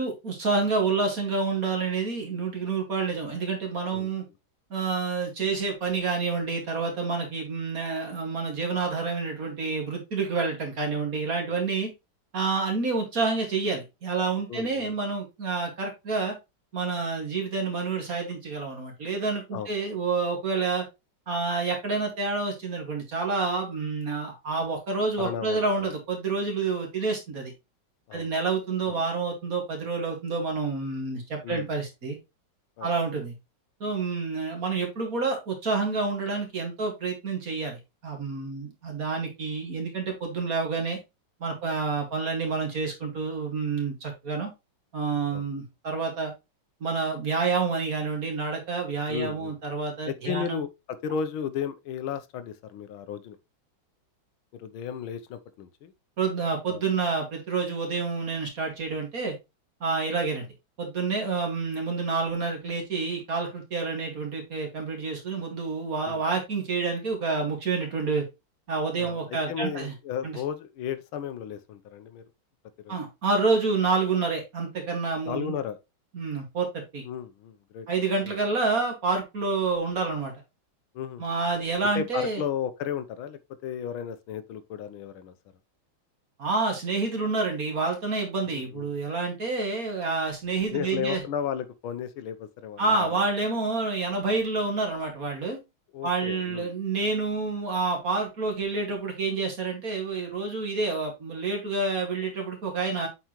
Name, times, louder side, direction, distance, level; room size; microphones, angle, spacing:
voice 1, 0.0-4.2 4.7-11.9 12.3-16.3 16.7-20.8 21.3-27.5 28.1-32.2 32.8-33.3 33.8-41.0 41.4-44.5 44.9-46.3 46.8-50.6 56.2-59.4 59.8-60.5 60.8-68.3 68.7-69.9 70.2-70.4 72.9-75.5 76.1-77.0 77.9-80.3 81.2-82.4 86.4-91.2 92.8-95.6 96.0-103.1, right 4 dB, 45° right, 2.3 m, -28 dB
voice 2, 14.5-15.0 19.5-19.7 25.2-25.9 28.1-28.3 28.9-29.0 31.4-31.7 32.8-32.9 45.3-45.4 49.1-49.5 50.1-53.4 54.5-55.9 56.7-56.8 66.0-66.2 68.9-69.2 69.5-72.2 72.8-73.0 75.2-75.8 77.0-77.9 78.2-78.4 80.9-81.2 81.9-85.3 88.4-88.9 90.7-93.3 95.9-96.7, left 8 dB, 80° left, 1.6 m, -34 dB
8.0 x 4.7 x 3.0 m
omnidirectional pair, 2.3 m